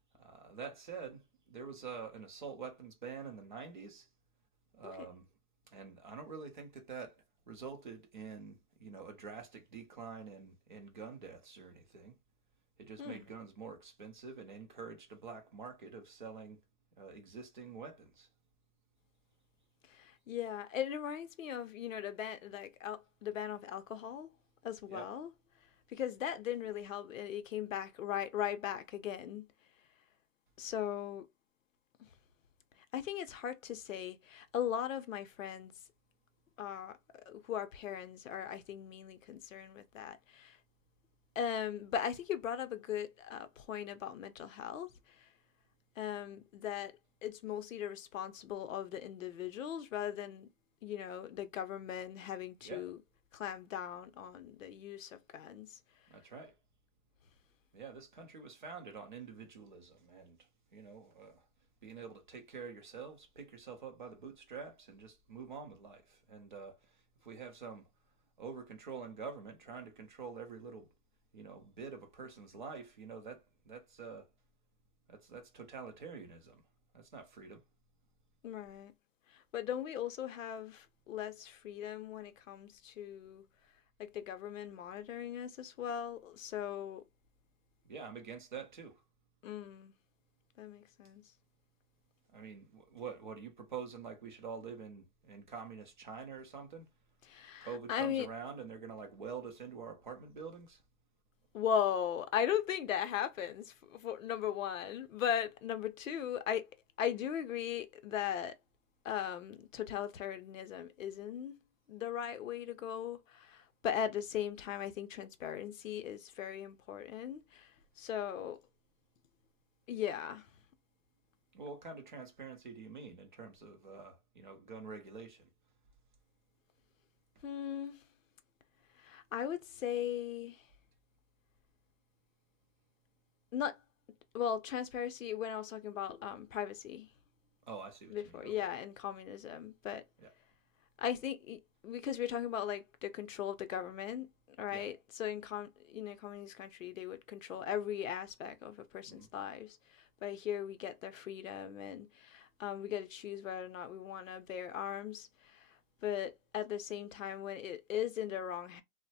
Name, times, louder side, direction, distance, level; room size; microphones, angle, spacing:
voice 1, 0.2-4.1 4.7-5.3 5.7-12.2 12.8-16.6 17.0-18.3 24.9-25.1 52.6-52.9 56.1-56.6 57.7-61.5 61.8-67.9 68.4-70.9 71.3-74.3 75.1-76.6 76.9-77.6 87.8-89.0 92.3-96.9 97.6-100.8 121.5-125.5 137.7-138.7 140.2-140.3 144.7-144.9 149.1-149.3, right 5 dB, 35° right, 0.5 m, -47 dB
voice 2, 19.9-24.3 24.6-25.3 25.9-29.5 30.6-31.3 32.9-35.7 36.6-36.9 37.3-40.6 41.4-44.9 45.2-45.3 46.0-46.9 47.2-50.5 50.8-53.0 53.3-55.8 78.4-78.9 79.3-83.4 84.0-87.0 89.4-89.9 90.6-91.2 97.3-98.3 101.5-106.7 107.0-108.5 109.0-111.6 111.9-117.7 118.0-118.6 119.9-120.5 127.4-128.0 129.0-130.6 133.5-133.8 134.3-137.1 138.1-140.0 141.0-144.3 144.6-155.7 156.0-158.8, left 9 dB, 60° left, 0.6 m, -38 dB
3.0 x 2.1 x 2.6 m
hypercardioid pair, 165°, 45 cm